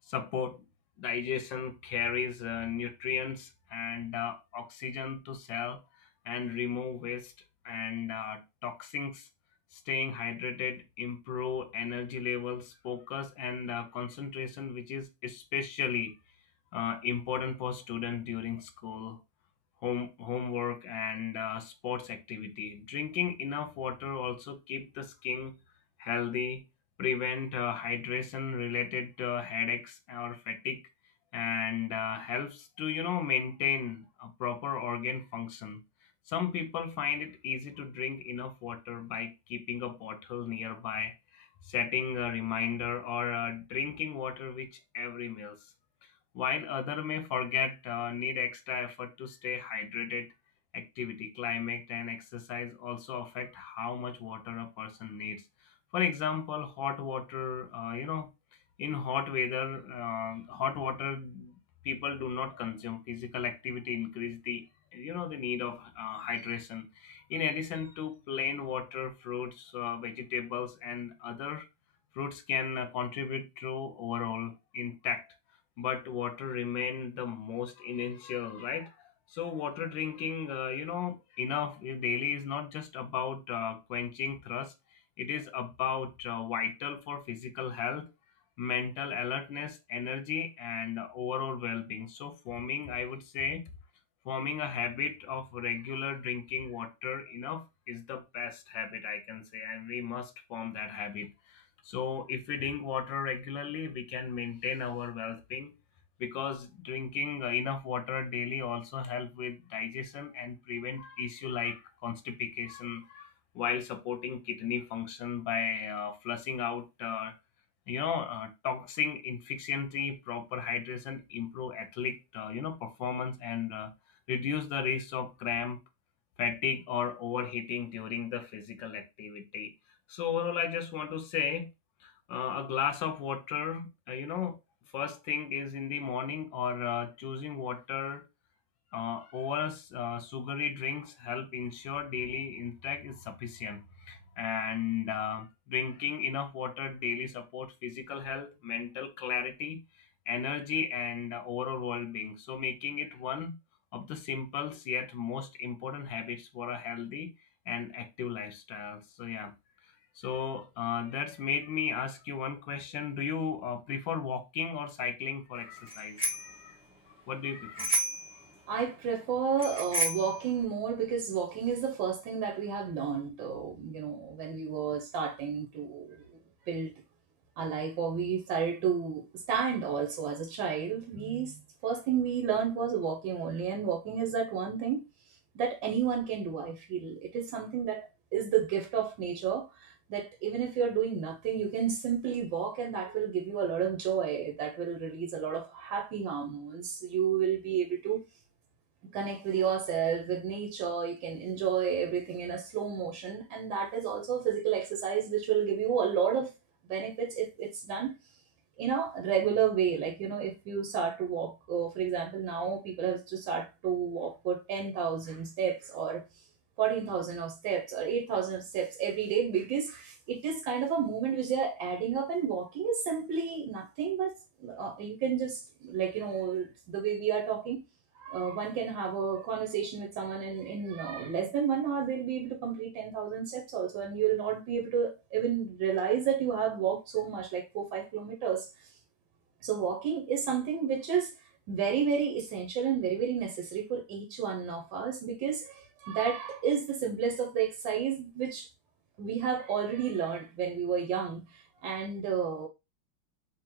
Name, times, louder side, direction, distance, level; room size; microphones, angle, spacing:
voice 1, 0.1-0.6 1.0-5.8 6.2-7.3 7.6-9.3 9.7-16.1 16.7-19.2 19.8-25.5 26.0-26.6 27.0-30.8 31.3-35.8 36.3-44.7 44.9-45.6 46.3-50.3 50.7-55.4 55.9-58.3 58.8-61.5 61.8-64.6 64.9-71.6 72.1-75.2 75.8-79.0 79.3-84.7 85.2-88.1 88.6-93.6 94.2-105.7 106.2-117.4 117.9-123.9 124.3-125.8 126.4-129.7 130.1-131.7 132.0-134.6 134.9-138.2 138.9-149.8 150.3-153.5 153.9-157.3 157.7-159.5 160.2-166.8 167.3-167.9, left 8 dB, 75° left, 1.3 m, -35 dB
Bicycle bell, 165.9-166.6 167.8-168.3 169.6-170.4, right 1 dB, 5° right, 1.1 m, -30 dB
voice 2, 168.7-176.2 176.6-177.0 177.6-185.0 185.5-198.2 199.1-206.5 206.9-208.1 208.8-216.2 216.8-227.8 228.1-238.7 239.6-241.3 241.7-248.7 249.2-252.7, right 7 dB, 75° right, 1.4 m, -31 dB
3.7 x 3.1 x 2.9 m
omnidirectional pair, 2.1 m